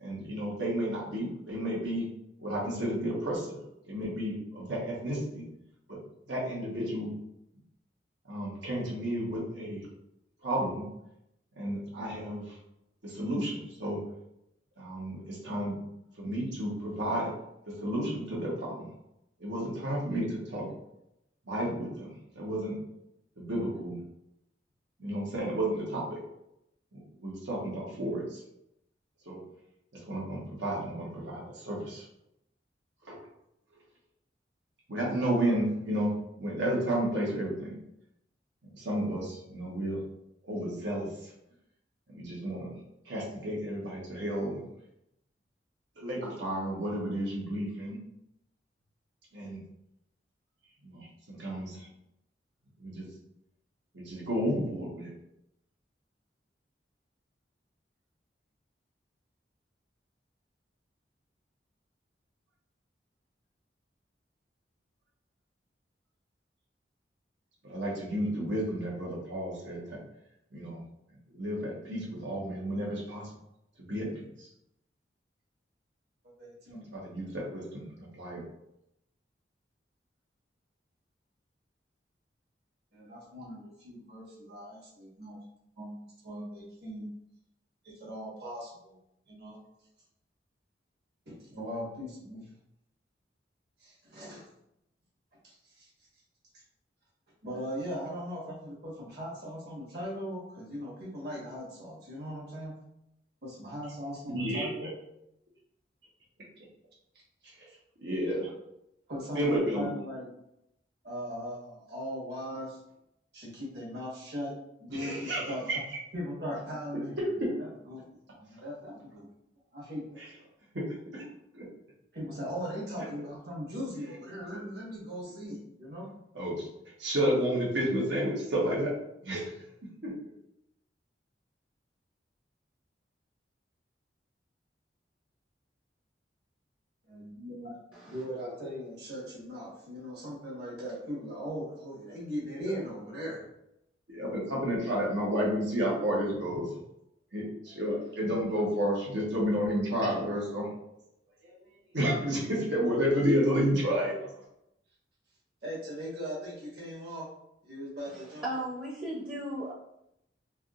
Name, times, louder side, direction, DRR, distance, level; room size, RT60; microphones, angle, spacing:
voice 1, 0.0-2.0 2.4-3.6 3.9-5.4 5.9-6.0 6.3-7.1 8.3-9.8 10.4-10.8 11.6-12.4 13.0-14.0 14.8-15.8 16.2-17.3 17.8-18.9 19.4-20.7 21.5-22.8 23.4-24.0 25.0-26.2 26.9-28.4 29.3-29.4 30.1-32.0 33.1-33.2 34.9-36.1 36.4-37.8 38.8-40.0 40.5-41.1 42.1-42.7 43.1-44.6 46.0-48.0 49.3-49.6 50.8-51.8 52.8-53.1 53.9-55.1 67.6-70.0 70.5-70.8 71.3-73.2 73.9-74.1 76.9-77.8 78.2-78.4 104.3-104.9 108.0-108.5 109.3-109.9 114.9-115.8 117.2-117.5 120.7-120.8 121.1-121.2 121.5-121.6 126.3-126.7 127.0-128.9 129.2-129.5 130.0-130.1 142.6-142.7 144.1-146.6 147.3-150.7 151.9-154.1, equal, 90° right, -4 dB, 1.1 m, -31 dB
voice 2, 76.2-76.9 82.9-85.4 85.8-87.1 88.0-89.0 89.3-89.6 91.3-92.5 93.8-94.5 95.4-95.9 97.4-102.7 103.4-104.9 109.1-110.3 111.0-112.8 113.3-114.5 114.8-115.8 116.1-118.0 118.3-119.3 119.7-120.2 122.1-126.1 137.1-137.8 138.1-143.5 146.6-146.7 150.0-150.1 155.6-157.3 157.6-158.6, equal, 65° right, -5 dB, 1.3 m, -39 dB
voice 3, 137.9-138.2 158.1-159.7, right 1 dB, 30° right, -7 dB, 0.7 m, -37 dB
3.4 x 2.7 x 2.5 m, 0.81 s
head